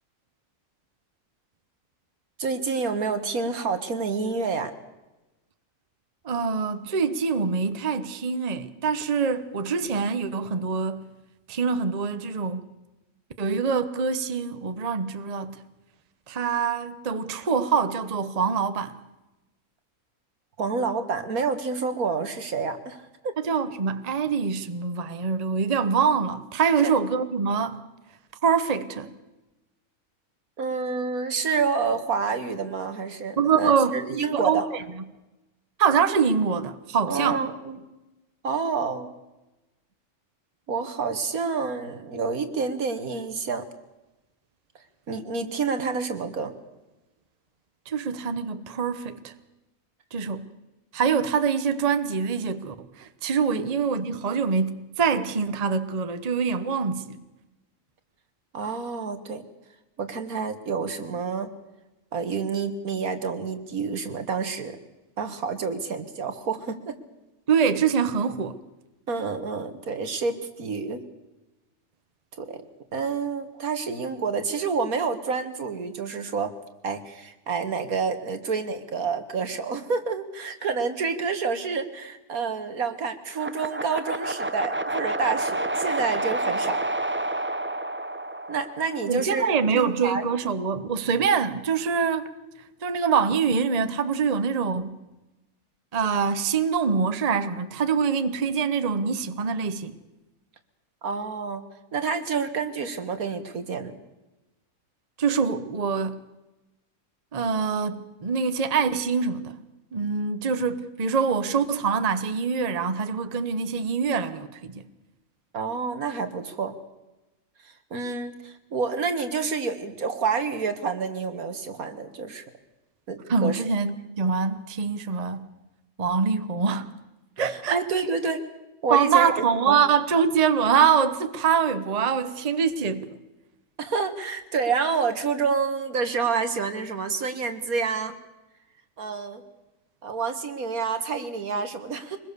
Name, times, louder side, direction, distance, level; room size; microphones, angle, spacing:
voice 1, 2.4-4.7 20.6-23.3 26.7-27.0 30.6-34.7 37.1-37.8 38.4-39.1 40.7-43.7 45.1-46.6 53.5-53.8 58.5-59.5 60.0-61.5 62.1-64.8 65.2-67.0 69.1-71.0 72.3-72.7 72.9-76.5 76.8-86.8 88.5-90.4 101.0-104.0 115.5-116.8 117.6-122.4 123.1-123.6 127.4-128.4 128.8-129.3 129.7-129.8 133.8-138.2 139.0-139.4 140.0-142.2, right 5 dB, 75° right, 2.0 m, -28 dB
voice 2, 6.2-11.1 11.5-12.7 13.4-15.6 16.3-19.0 23.4-27.8 28.4-29.1 33.4-34.8 35.8-37.4 47.9-49.3 50.1-50.5 50.9-57.2 67.5-68.6 89.1-92.3 92.8-95.0 95.9-99.9 105.2-106.2 107.3-109.6 109.9-114.8 123.3-125.5 126.0-126.9 127.4-127.8 128.9-133.2, right 6 dB, 30° right, 0.9 m, -24 dB
sound 1, 83.3-89.5, right 2 dB, 15° right, 0.4 m, -29 dB
24.0 x 21.0 x 6.8 m
omnidirectional pair, 1.5 m